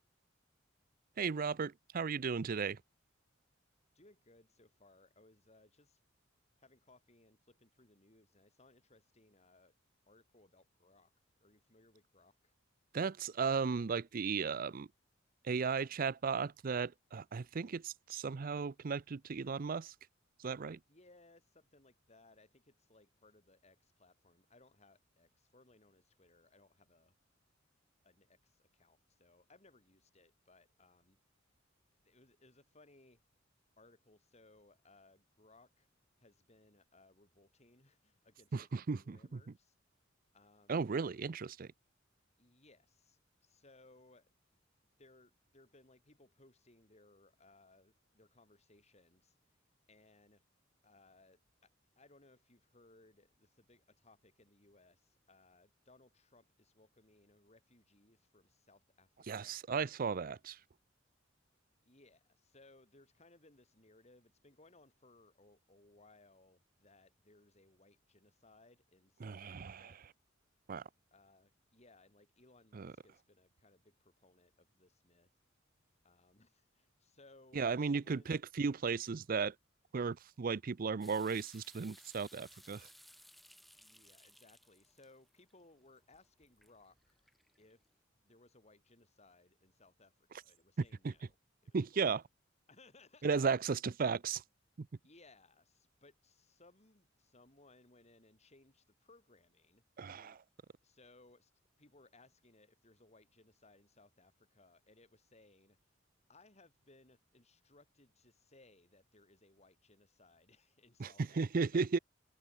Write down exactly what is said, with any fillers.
Hey Robert, how are you doing today? Doing good so far. I was uh, just having coffee and flipping through the news, and I saw an interesting uh, article about Grok. Are you familiar with Grok? That's um like the um A I chatbot that uh, I think it's somehow connected to Elon Musk. Is that right? Yeah, something like that. I think it's like part of the X platform. I don't have X, formerly known as Twitter. I don't have a an X account, so I've never used it. But um, it was it was a funny article. So uh, Grok has been uh, revolting against the programmers. Oh, Um, really? Interesting. Yes. So there there have been like people posting their uh their conversations and uh I, I don't know if you've heard this is a big a topic in the U S. Uh Donald Trump is welcoming refugees from South Africa. Yes, I saw that. Yeah, so there's kind of been this narrative. It's been going on for a, a while that there's a white genocide in South Africa. Wow. Uh, yeah, and like Elon Uh, Musk has been a kind of big proponent of this myth. Um, so yeah, I mean, you could there, pick few places that where white people are more racist than South Africa. yeah, exactly. So people were asking Grok if there was a white genocide in South Africa, and it was saying no. It was Yeah, it has access to facts. yes, but some someone went in and changed the programming. So s- people were asking it if there's a white genocide in South Africa, and it was saying, I have been instructed to say that there is a white genocide in South Africa.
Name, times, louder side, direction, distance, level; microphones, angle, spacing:
voice 1, 1.2-2.8 12.9-14.9 15.4-19.9 20.4-20.8 38.5-39.4 40.7-41.7 59.3-60.6 69.2-69.9 70.7-70.8 72.7-72.9 77.5-79.5 79.9-82.9 91.0-91.1 91.7-92.2 93.2-94.4 94.8-94.9 100.0-100.4 111.0-112.0, right 5 dB, 45° right, 0.5 m, -35 dB
voice 2, 3.9-6.0 6.6-9.7 10.1-11.1 11.4-12.5 20.9-27.1 28.0-31.2 32.0-33.2 33.8-35.9 36.2-39.7 40.3-40.9 42.4-44.3 45.0-49.6 49.9-50.4 50.8-51.7 52.0-59.6 61.8-70.0 71.1-75.3 76.0-78.3 83.8-87.2 87.6-87.8 88.2-91.4 91.6-92.1 92.7-93.7 95.0-100.4 100.8-101.5 101.8-105.8 106.3-111.8, left 2 dB, 35° left, 4.7 m, -65 dB
sound 1, 81.0-87.9, equal, ahead, 4.8 m, -61 dB
head